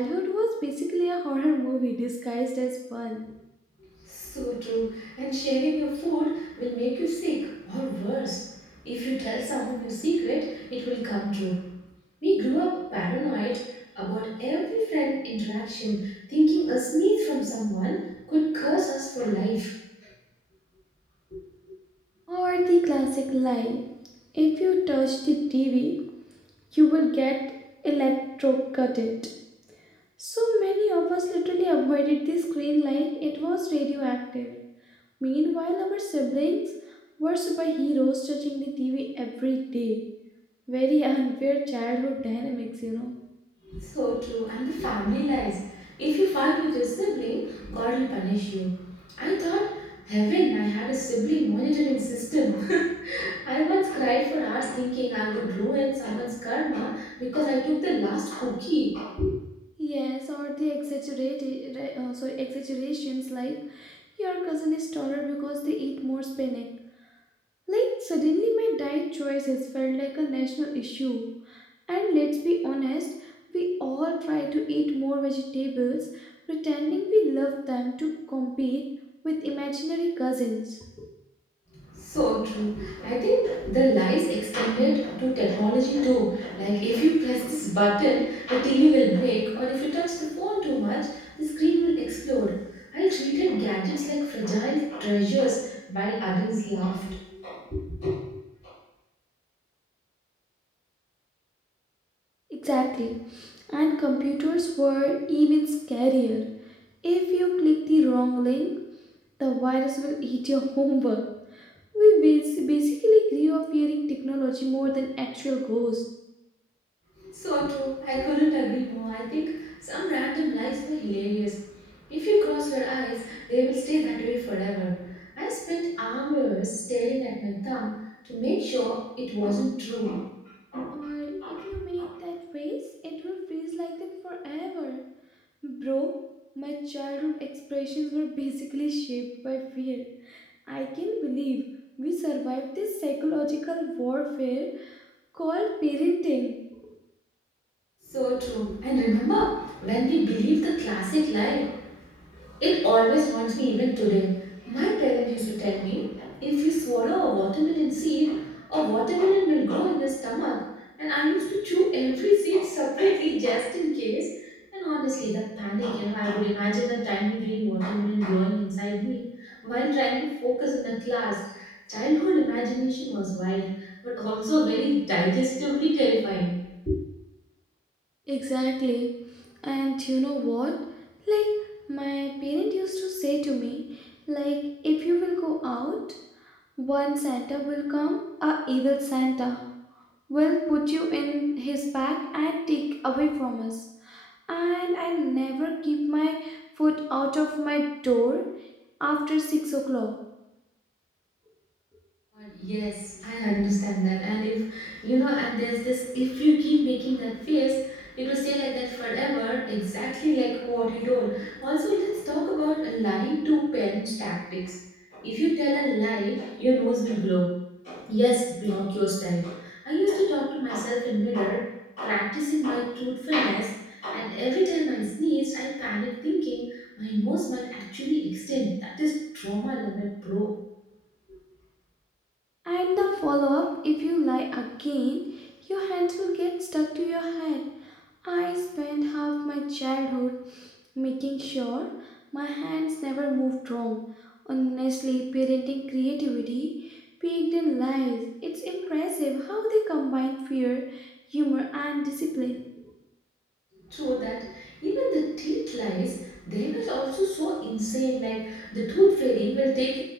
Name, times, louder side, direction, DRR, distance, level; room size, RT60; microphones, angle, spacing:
voice 1, 0.0-3.3 22.3-23.8 24.3-25.9 26.7-27.4 27.8-28.1 28.4-29.1 30.2-34.5 35.2-36.6 37.2-40.0 40.7-43.1 59.8-66.7 67.7-71.6 71.9-78.8 79.2-81.1 102.5-106.4 107.0-108.7 109.4-111.2 111.5-111.7 111.9-116.0 130.9-131.3 131.6-132.8 133.0-133.9 134.2-135.0 135.6-136.1 136.6-140.4 140.7-141.6 142.0-144.9 145.3-146.6 178.3-179.1 179.6-180.7 181.3-181.5 181.9-184.6 184.8-186.0 186.8-189.6 190.3-198.4 199.0-200.2 232.7-237.6 238.2-240.7 241.0-244.0 244.5-252.6, equal, 5° right, -2 dB, 0.4 m, -26 dB
voice 2, 4.1-8.4 8.8-11.7 12.2-13.6 13.9-19.7 43.7-48.9 49.2-59.3 81.9-97.1 97.4-98.4 98.6-98.7 117.2-121.6 122.1-128.0 128.3-130.3 130.7-130.9 131.3-131.7 132.0-132.1 148.1-151.9 152.3-160.6 161.0-164.3 164.7-176.6 176.9-177.0 202.3-214.8 215.1-217.5 217.8-221.6 222.0-223.7 224.0-230.5 253.9-260.0, right 1 dB, 35° left, -8 dB, 1.3 m, -26 dB
5.0 x 2.1 x 2.3 m, 0.93 s
head